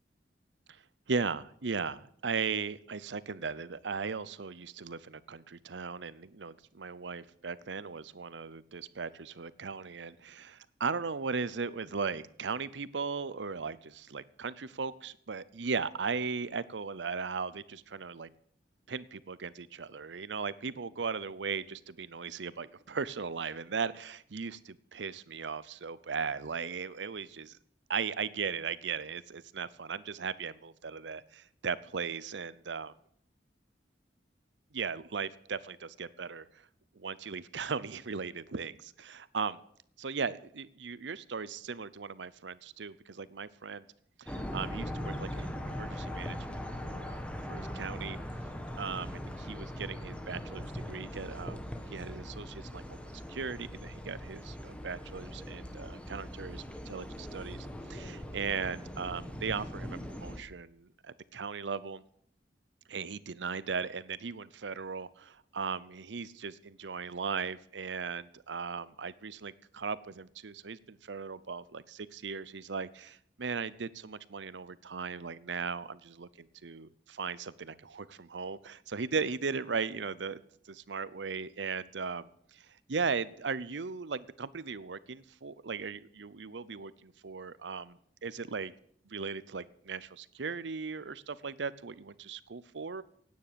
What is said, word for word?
Yeah, yeah. I I second that. And I also used to live in a country town, and you know, it's- my wife back then was one of the dispatchers for the county, and I don't know what is it with like county people or like just like country folks, but yeah, I echo that how they're just trying to like pin people against each other. You know, like people will go out of their way just to be noisy about your personal life, and that used to piss me off so bad. Like it, it was just. I, I get it. I get it. It's it's not fun. I'm just happy I moved out of that that place, and um, yeah, life definitely does get better once you leave county related things. Um, so yeah, y- you, your story is similar to one of my friends too, because like my friend, um, he used to work like as an emergency manager for his county, um, and he was getting his bachelor's degree. Get um, he had his associates in like Homeland Security, and then he got his you know bachelor's in uh, counterterrorism intelligence studies, and um, they offer him a promotion at the county level, and he denied that, and then he went federal. Um, he's just enjoying life, and um, I recently caught up with him too. So he's been federal about like six years. He's like, "Man, I did so much money in overtime. Like now, I'm just looking to find something I can work from home." So he did he did it right, you know, the the smart way. And um, yeah, it, are you like the company that you're working for? Like, are you you, you will be working for? Um, is it like related to like national security or stuff like that to what you went to school for?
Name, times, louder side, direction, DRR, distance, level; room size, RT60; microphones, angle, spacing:
voice 1, 0.7-18.3 18.9-27.6 27.9-32.9 34.7-36.7 36.9-39.6 40.0-43.8 44.2-48.2 48.8-51.6 51.9-62.0 62.9-88.7 89.1-93.0, right 5 dB, 90° right, 18 dB, 0.7 m, -37 dB
Mallarenga petita i Gafarró, 44.3-60.4, equal, 5° left, 1.4 m, -41 dB
17.0 x 9.6 x 7.0 m, 0.64 s
head